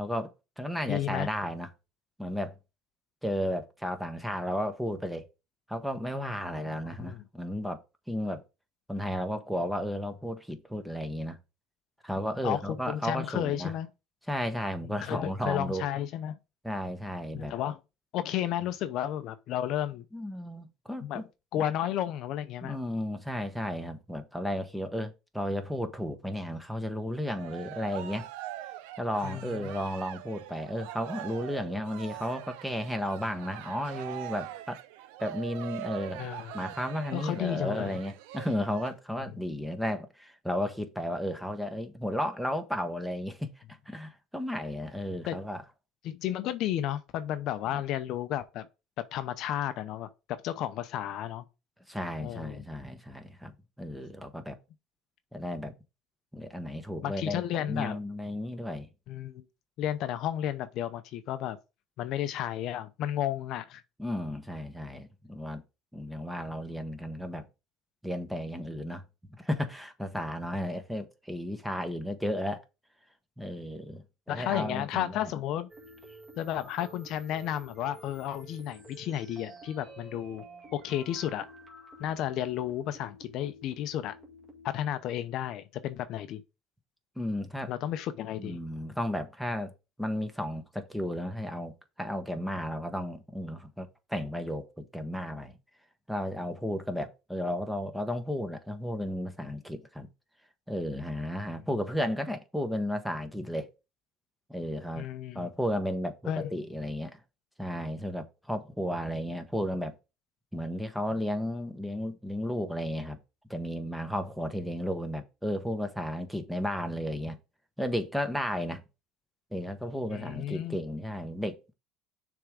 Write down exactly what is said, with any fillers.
เราก็ก็น่าจะใช้มีไหมได้เนอะเหมือนแบบเจอแบบชาวต่างชาติเราก็พูดไปเลยเขาก็ไม่ว่าอะไรแล้วนะนะเหมือนแบบจริงแบบคนไทยเราก็กลัวว่าเออเราพูดผิดพูดอะไรอย่างนี้นะเขาก็เอออ๋อเขาก็เขาก็คุณคุณแชมป์เคถูกนะยใช่ไหมใช่ใช่ผมก็ลอง เคยไป ลองดูเคยลองใช้ใช่ไหมใช่ใช่แบบแต่ว่าโอเคไหมรู้สึกว่าแบบเราเริ่มเออก็ก็ แบบกลัวน้อยลงหรือว่าอะไรเงี้ยไหมอืมใช่ใช่ครับแบบตอนแรกก็คิดว่าเออเราจะพูดถูกไหมเนี่ยเขาจะรู้เรื่องหรืออะไรอย่างเงี้ยก็ลองเออลองลองพูดไปเออเขาก็รู้เรื่องเงี้ยบางทีเขาก็แก้ให้เราบ้างนะอ๋ออยู่แบบแบบมินเออเอหมายอความว่าอันนี้เหรอเออเขาดีจังเลยอะไรเงี้ยเออเขาก็เขาก็ดีแรกเราก็คิดไปว่าเออเขาจะเอ้ยหัวเราะเราเปล่าอะไรอย่างเงี้ยก็ไม่อะเออแต่เขาก็จริงๆมันก็ดีเนาะมันมันแบบว่าเรียนรู้กับแบบแบบธรรมชาติอะเนาะแบบกับเจ้าของภาษาเนาะใช่เออใช่ใช่ใช่ครับเออเราก็แบบจะได้แบบอันไหนถูกด้วยได้บางทีถ้าเรียนแบบ สำเนียงอะไรอย่างนี้ด้วย อืมเรียนแต่ในห้องเรียนแบบเดียวบางทีก็แบบมันไม่ได้ใช้อ่ะมันงงอ่ะอืมใช่ใช่ว่าอย่างว่าเราเรียนกันก็แบบเรียนแต่อย่างอื่นเนาะภาษาน้อยเลยไอ้วิชาอื่นก็เจอะแล้วเออแต่แล้วถ้าอถ้าเอาย่างเงี้ยถ้าจริงๆได้ถ้าสมมุติจะแบบให้คุณแชมป์แนะนำแบบว่าเออเอาวิธีไหนวิธีไหนดีอ่ะที่แบบมันดูโอเคที่สุดอ่ะน่าจะเรียนรู้ภาษาอังกฤษได้ดีที่สุดอ่ะพัฒนาตัวเองได้จะเป็นแบบไหนดีอืมถ้าเราต้องไปฝึกยังไงดีอืมต้องแบบถ้ามันมีสองสกิลแล้วถ้าเอาถ้าเอาแกมมาเราก็ต้องเออก็แต่งประโยคฝึกแกมมาไปถ้าเราจะเอาพูดก็แบบเออเราเราเราต้องพูดอะต้องพูดเป็นภาษาอังกฤษครับเออหาหาพูดกับเพื่อนก็ได้พูดเป็นภาษาอังกฤษเลย เออเขาอืเขาพูดมกันเป็นแบบปเพื่อนกติอะไรเงี้ยใช่ส่วนกับครอบครัวอะไรเงี้ยพูดกันแบบเหมือนที่เขาเลี้ยงเลี้ยงเลี้ยงลูกอะไรเงี้ยครับจะมีบางครอบครัวที่เลี้ยงลูกเป็นแบบเออพูดภาษาอังกฤษในบ้านเลยอย่างเงี้ยเออเด็กก็ได้นะเด็กก็พูดอืภาษาอังกฤษเก่งมใช่เด็ก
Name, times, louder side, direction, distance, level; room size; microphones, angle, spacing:
voice 1, 0.0-1.7 2.2-2.5 3.2-5.3 5.7-7.8 8.1-8.4 8.9-11.4 12.0-13.7 14.3-15.8 16.6-17.5 18.6-18.7 20.1-21.3 21.6-21.7 22.6-28.3 29.0-34.8 35.2-36.3 36.5-45.6 51.9-54.6 55.3-55.7 56.3-58.9 64.0-65.6 65.9-67.5 68.0-69.0 69.4-72.6 73.4-75.2 87.2-87.7 88.4-89.7 90.0-91.7 92.0-95.5 96.1-100.1 100.7-103.7 104.5-105.1 105.3-107.2 107.6-109.9 110.5-113.2 113.5-117.4 117.8-118.8 119.5-121.7, equal, ahead, 1.0 m, -33 dB
voice 2, 0.9-1.3 6.6-7.2 12.4-12.6 12.9-13.9 15.0-16.4 17.3-17.8 18.1-20.0 21.0-21.2 21.5-22.8 29.2-29.7 36.2-36.6 37.1-38.0 45.3-45.4 46.0-48.7 49.0-51.5 52.2-52.6 57.0-58.0 59.1-59.4 59.8-61.6 62.0-63.8 74.3-75.7 76.4-80.4 80.7-81.5 82.0-84.2 84.6-86.4 87.7-88.6 105.0-105.4 106.3-106.5 120.1-120.8, left 11 dB, 60° left, 0.6 m, -32 dB
Cheering, 27.1-38.9, right 13 dB, 85° right, 0.6 m, -43 dB
sound 1, 75.7-85.0, right 1 dB, 20° right, 2.1 m, -51 dB
6.6 x 3.5 x 4.9 m
cardioid pair, 120°, 0 cm